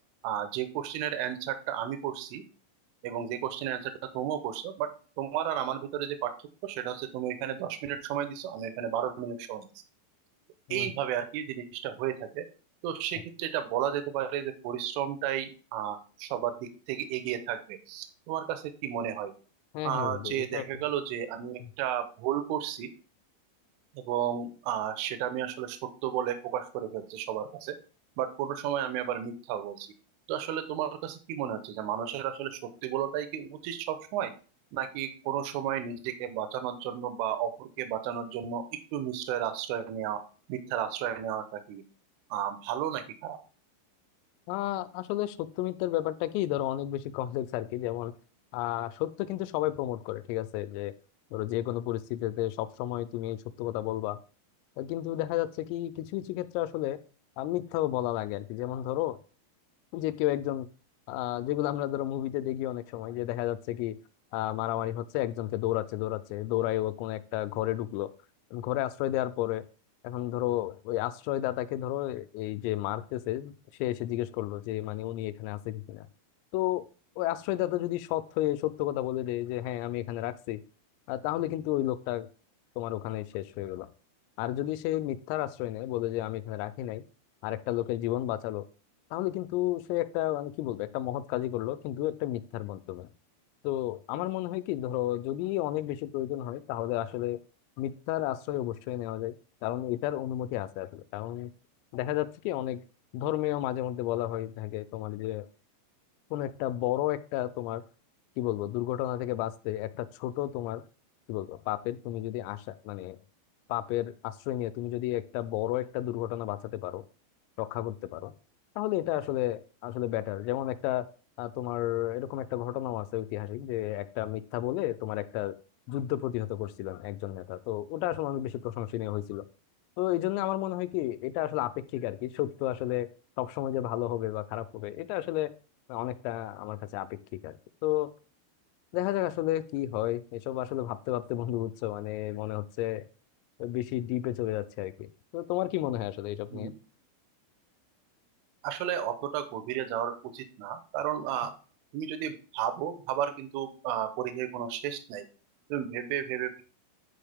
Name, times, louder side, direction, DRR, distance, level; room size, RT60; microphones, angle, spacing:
voice 1, 0.2-2.4 3.0-4.9 5.2-6.3 6.6-9.7 10.7-12.5 12.8-19.3 19.8-22.9 23.9-27.8 28.2-29.9 30.3-34.3 34.7-38.7 38.9-40.2 40.5-41.8 42.3-43.4 146.5-146.7 148.6-151.5 151.9-155.3 155.7-156.6, right 10 dB, 80° right, 10 dB, 3.2 m, -33 dB
voice 2, 19.7-20.8 21.6-21.7 44.5-48.1 48.5-50.9 51.3-54.2 54.8-57.0 57.4-59.2 59.9-60.7 61.1-64.0 64.3-68.1 68.5-69.6 70.0-73.5 73.8-76.1 76.5-76.8 77.2-80.6 81.1-82.3 82.8-83.9 84.4-87.0 87.4-88.6 89.1-93.1 93.6-97.4 97.8-99.4 99.6-101.5 101.9-102.8 103.1-105.5 106.3-107.8 108.4-110.8 111.3-113.2 113.7-117.0 117.6-118.3 118.8-121.1 121.4-125.6 125.9-129.5 130.0-133.1 133.4-135.5 135.9-137.2 137.4-137.6 137.8-138.1 138.9-143.1 143.6-146.7, left 14 dB, 85° left, 11 dB, 3.2 m, -32 dB
10.5 x 4.7 x 3.4 m, 0.36 s
omnidirectional pair, 5.8 m